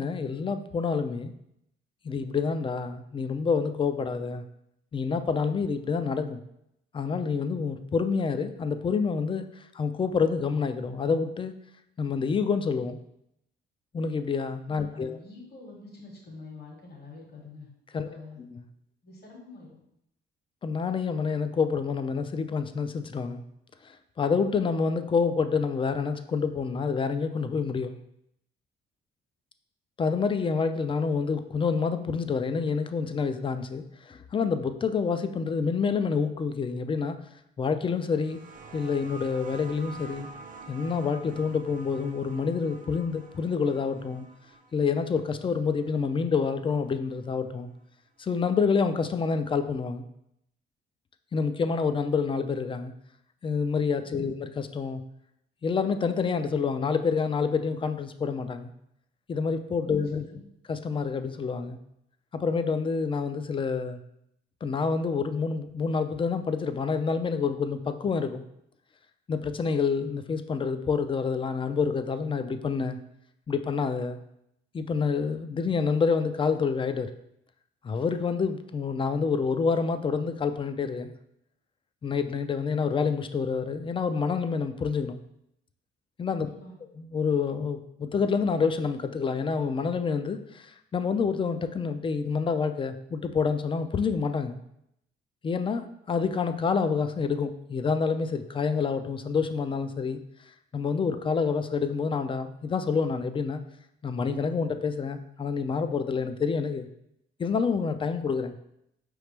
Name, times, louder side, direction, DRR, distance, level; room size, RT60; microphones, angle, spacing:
voice 1, 0.0-1.3 2.0-4.4 4.9-6.4 6.9-11.5 12.0-13.0 13.9-15.2 17.9-18.1 20.6-23.4 23.8-27.9 30.0-37.3 37.6-38.5 38.7-40.3 40.7-44.3 44.7-47.7 48.2-50.0 51.3-52.9 53.4-55.0 55.6-58.7 59.3-60.3 60.7-61.8 62.3-64.0 64.6-68.4 69.3-73.0 73.5-74.2 74.7-77.1 77.8-81.1 82.0-85.2 86.2-86.5 87.0-94.6 95.4-100.2 100.7-103.6 104.0-106.9 107.4-108.5, left 5 dB, 25° left, 10 dB, 0.4 m, -28 dB
voice 2, 14.7-18.4 19.0-19.8 54.0-54.3 59.8-60.4 86.3-86.8, left 3 dB, 55° left, -1 dB, 1.6 m, -47 dB
sound 1, 38.0-47.2 48.4-48.5, right 3 dB, 40° right, 0.5 m, -48 dB
4.9 x 3.1 x 3.3 m, 0.77 s
cardioid pair, 90°, 20 cm